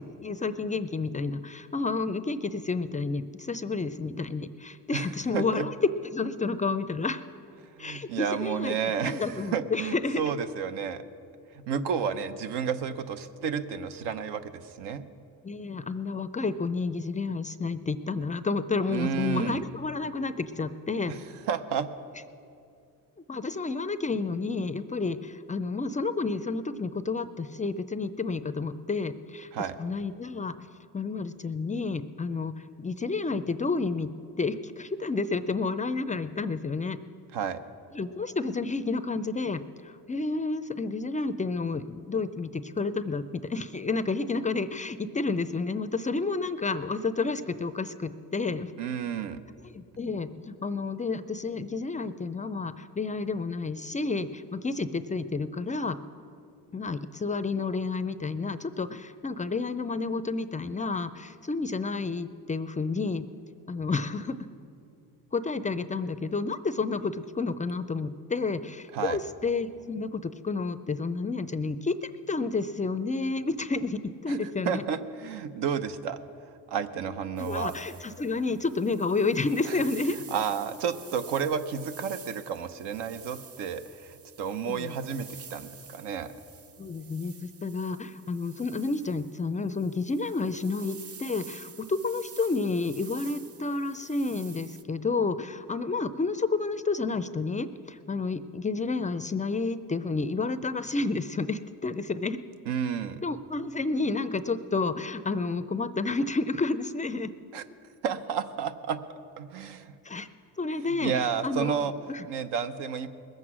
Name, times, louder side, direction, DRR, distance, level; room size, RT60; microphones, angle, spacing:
voice 1, 0.2-5.7 6.1-7.2 7.8-8.8 9.0-10.2 15.4-21.2 23.3-29.5 29.8-30.5 30.9-34.1 34.4-37.0 37.9-43.2 43.5-48.7 49.6-56.0 56.7-63.3 63.7-64.3 65.3-74.8 77.4-80.2 84.6-84.9 86.8-102.4 103.2-107.3 110.0-110.3 110.6-111.8 112.1-112.2, left 3 dB, 20° left, 12 dB, 0.4 m, -30 dB
voice 2, 5.3-5.7 7.8-11.0 11.5-15.0 18.9-19.6 21.1-21.9 29.5-29.8 37.3-37.6 48.8-49.4 68.9-69.2 74.3-76.2 76.7-77.7 79.7-79.8 80.3-86.3 102.7-103.2 107.5-107.6 108.0-109.0 109.4-109.9 110.9-111.9 112.3-113.1, right 7 dB, 75° right, 10 dB, 0.9 m, -31 dB
sound 1, 77.4-94.8, right 6 dB, 35° right, 0.7 m, -49 dB
20.5 x 7.9 x 6.1 m, 2.5 s
cardioid pair, 95°, 41 cm